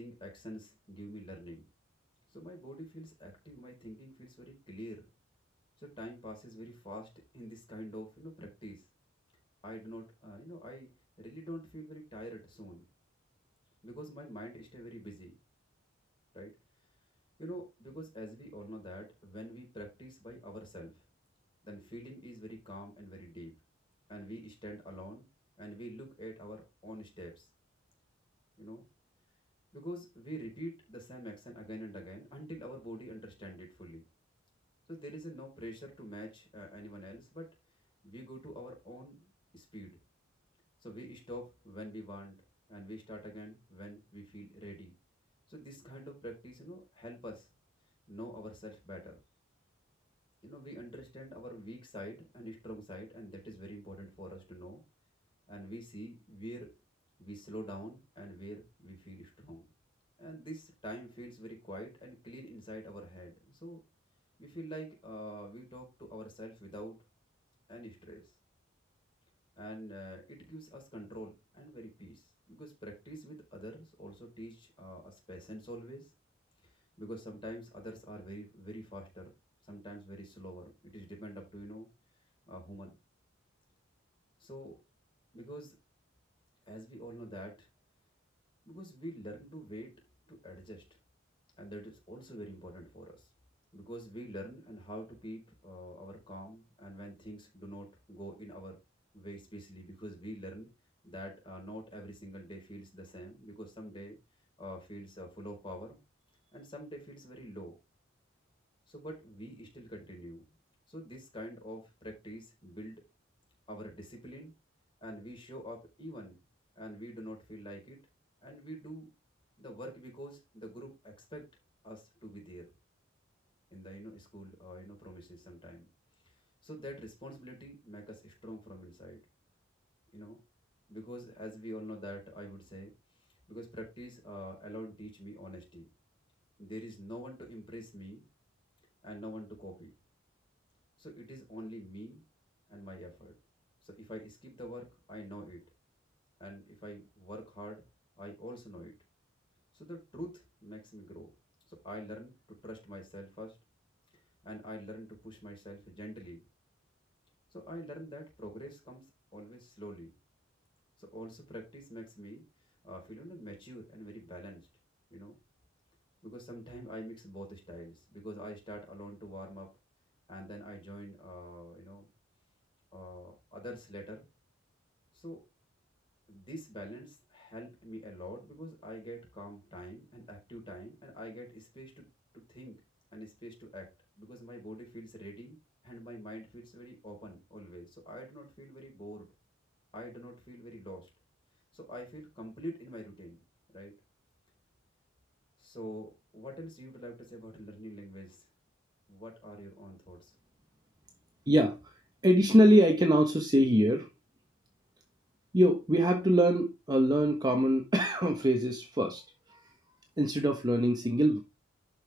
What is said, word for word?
Actions give me learning. So my body feels active, my thinking feels very clear. So time passes very fast in this kind of you know practice. I do not uh, you know I really don't feel very tired soon because my mind stay very busy, right? You know, because as we all know that when we practice by ourselves, then feeling is very calm and very deep, and we stand alone and we look at our own steps, you know, because we repeat the same action again and again until our body understand it fully. So there is a no pressure to match uh, anyone else, but we go to our own speed. So we stop when we want and we start again when we feel ready. So this kind of practice, you know, help us know ourselves better. You know, we understand our weak side and strong side, and that is very important for us to know. And we see where we slow down and where we feel strong. And this time feels very quiet and clean inside our head. So we feel like uh, we talk to ourselves without any stress, and uh, it gives us control and very peace, because practice with others also teach uh, us patience always, because sometimes others are very very faster, sometimes very slower. It is depend up to you know uh, human. So because as we all know that, because we learn to wait to adjust, and that is also very important for us, because we learn and how to keep uh, our calm and when things do not go in our way, especially because we learn that uh, not every single day feels the same, because some day uh, feels uh, full of power and some day feels very low. So but we still continue. So this kind of practice build our discipline, and we show up even and we do not feel like it, and we do the work because the group expect us to be there in the you know school uh, you know promises sometime. So that responsibility make us strong from inside, you know, because as we all know that, I would say, because practice uh, alone teach me honesty. There is no one to impress me and no one to copy. So it is only me and my effort. So if I skip the work, I know it, and if I work hard, I also know it. So the truth makes me grow. So I learn to trust myself first, and I learn to push myself gently. So I learn that progress comes always slowly. So also practice makes me uh, feel you know, mature and very balanced, you know, because sometimes I mix both styles, because I start alone to warm up, and then I join uh, you know uh, others later. So this balance help me a lot, because I get calm time and active time, and I get space to, to think and space to act, because my body feels ready and my mind feels very open always. So I do not feel very bored, I do not feel very lost. So I feel complete in my routine, right? So what else you would like to say about learning language? What are your own thoughts? Yeah. Additionally, I can also say here, yo, we have to learn uh, learn common phrases first instead of learning single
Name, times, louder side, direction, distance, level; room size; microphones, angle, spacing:
voice 1, 0.0-1.7 2.3-5.0 5.8-8.8 9.6-10.9 11.2-12.8 13.8-15.4 16.3-16.5 17.4-21.0 21.6-23.5 24.1-25.3 25.6-27.5 28.6-28.8 29.7-34.0 34.9-37.5 38.0-40.0 40.8-42.4 42.7-44.9 45.5-47.5 48.1-49.2 50.4-54.8 55.5-56.7 57.2-59.6 60.2-63.8 64.4-67.0 67.7-68.3 69.6-76.1 77.0-79.3 79.7-81.9 82.5-83.0 84.4-84.8 85.3-85.7 86.7-87.7 88.7-90.0 90.3-90.8 91.6-93.3 93.7-98.8 99.1-100.7 101.0-104.2 104.6-106.0 106.5-107.7 108.9-110.4 110.9-113.0 113.7-114.5 115.0-116.4 116.8-118.0 118.4-119.1 119.6-121.5 121.8-122.7 123.7-125.9 126.6-129.2 130.1-130.4 130.9-132.9 133.5-135.9 136.6-138.2 139.0-139.9 141.0-142.2 142.7-143.3 143.8-145.6 146.4-147.8 148.2-148.9 149.7-151.3 151.7-153.6 154.4-156.4 157.5-159.1 159.3-160.1 161.0-162.4 162.8-164.7 165.1-165.4 166.2-169.7 170.3-172.1 172.9-174.3 175.1-175.4 176.3-182.1 182.3-182.8 183.1-185.6 185.8-189.3 189.9-191.1 191.7-193.4 193.7-193.9 195.6-198.5 199.1-200.3, equal, 25° left, 4.5 m, -46 dB
voice 2, 201.5-201.9 202.2-204.1 205.5-209.2 209.5-209.6 210.2-211.4, equal, 20° right, 1.2 m, -24 dB
11.5 x 5.7 x 3.5 m
head